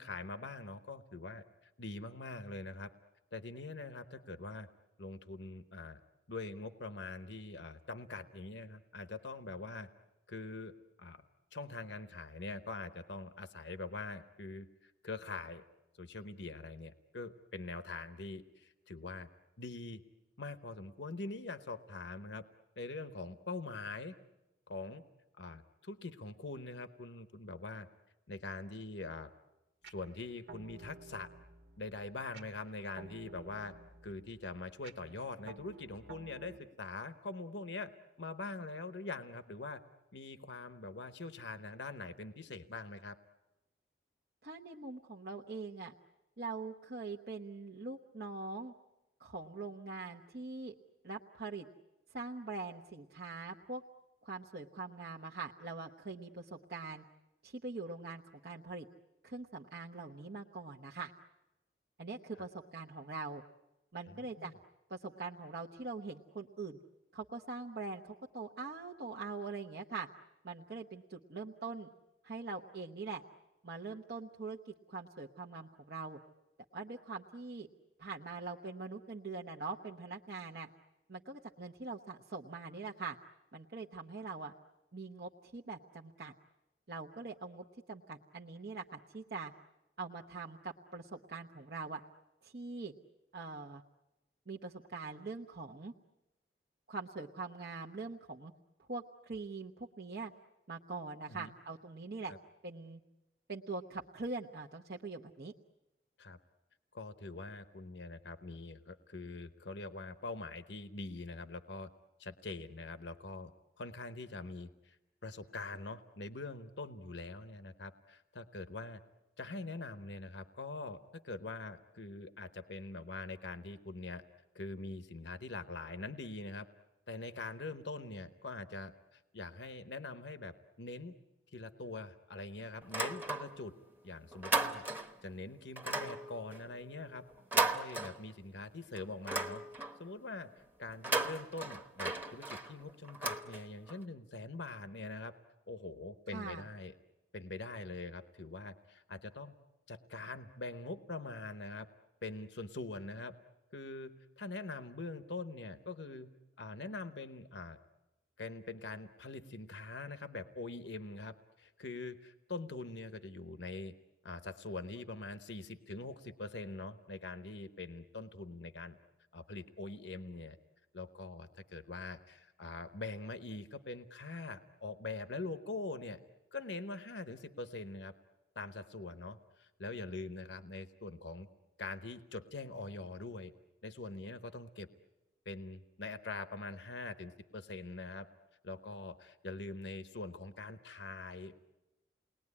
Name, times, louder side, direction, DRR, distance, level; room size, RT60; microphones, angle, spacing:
voice 1, 0.0-2.9 3.3-4.7 5.0-6.0 6.3-9.9 10.3-10.7 11.0-11.2 11.5-15.6 16.0-19.3 19.6-20.0 20.4-22.4 22.8-24.1 24.7-25.0 25.4-27.9 28.3-29.3 29.8-31.3 31.8-33.7 34.0-37.9 38.2-39.8 40.1-43.1 62.4-62.5 64.1-64.5 101.3-101.5 102.3-102.4 106.2-106.4 106.9-111.9 112.2-113.5 113.8-115.0 115.2-119.0 119.4-121.0 121.2-124.2 124.5-126.6 127.1-130.5 130.8-131.2 131.5-133.7 134.0-137.2 137.5-139.6 140.0-145.3 145.7-146.9 147.3-149.6 149.9-151.9 152.2-153.3 153.7-156.3 156.6-157.8 158.4-163.9 164.2-169.0 169.3-170.6 170.9-176.2 176.5-178.1 178.6-181.5 181.8-183.5 183.8-184.9 185.5-188.3 188.6-191.6, left 3 dB, 80° left, 10 dB, 0.9 m, -44 dB
sound 1, 29.8-36.6, right 4 dB, 80° right, 1.6 m, -54 dB
voice 2, 44.4-45.9 46.4-48.7 49.2-50.7 51.0-51.7 52.1-53.8 54.2-57.0 57.4-58.9 59.2-61.1 62.0-63.4 63.9-64.5 64.9-66.8 67.1-70.1 70.4-71.9 72.2-73.2 73.6-76.2 76.7-77.7 78.0-80.7 81.1-83.2 83.5-84.5 84.9-86.3 86.9-89.5 90.0-92.0 92.4-92.9 93.3-93.8 94.5-95.9 96.9-98.5 98.9-100.3 100.7-102.3 102.6-103.0 103.5-105.5 146.3-146.6, right 3 dB, 60° right, -1 dB, 1.0 m, -43 dB
sound 2, 132.8-133.8 134.1-135.3 135.8-138.6 138.9-140.1 140.9-144.0, right 2 dB, 10° right, 1.0 m, -36 dB
29.0 x 20.5 x 9.7 m, 1.0 s
head